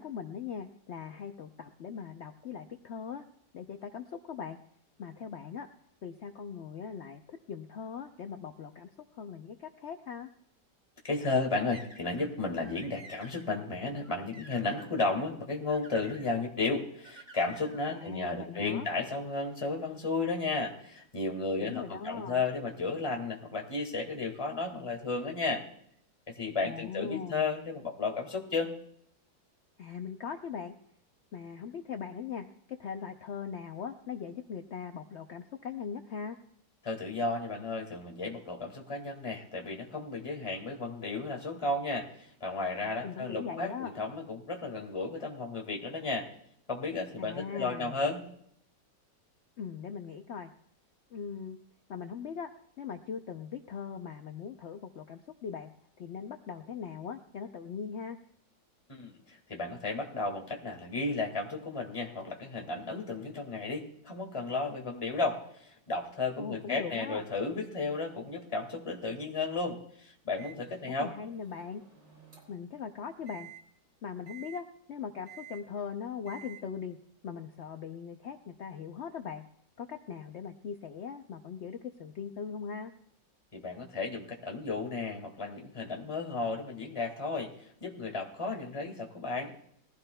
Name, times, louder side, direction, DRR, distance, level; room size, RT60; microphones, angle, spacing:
voice 1, 0.0-3.2 3.5-4.6 5.0-5.7 6.0-10.3 17.9-18.9 21.6-22.4 26.6-27.5 29.8-30.7 31.3-36.4 43.0-43.9 47.2-47.9 49.6-50.5 51.1-51.6 51.9-52.5 52.8-55.7 56.0-58.2 66.4-67.3 70.9-71.8 72.5-73.5 74.0-77.0 77.2-79.4 79.8-82.9, left 6 dB, 70° left, 6 dB, 0.6 m, -40 dB
voice 2, 11.0-25.6 26.3-28.7 36.8-46.3 46.7-48.2 58.9-71.1 83.5-89.5, left 3 dB, 15° left, 1 dB, 1.8 m, -34 dB
sound 1, 11.7-12.2 12.6-13.6 14.0-14.9 15.7-16.3 17.0-17.8, right 1 dB, 15° right, 1.6 m, -51 dB
Microwave oven, 70.4-72.7 73.3-73.6 74.3-74.6 75.3-75.6 76.3-76.6, right 11 dB, 65° right, 4.0 m, -51 dB
20.5 x 15.5 x 2.2 m, 0.68 s
omnidirectional pair, 2.0 m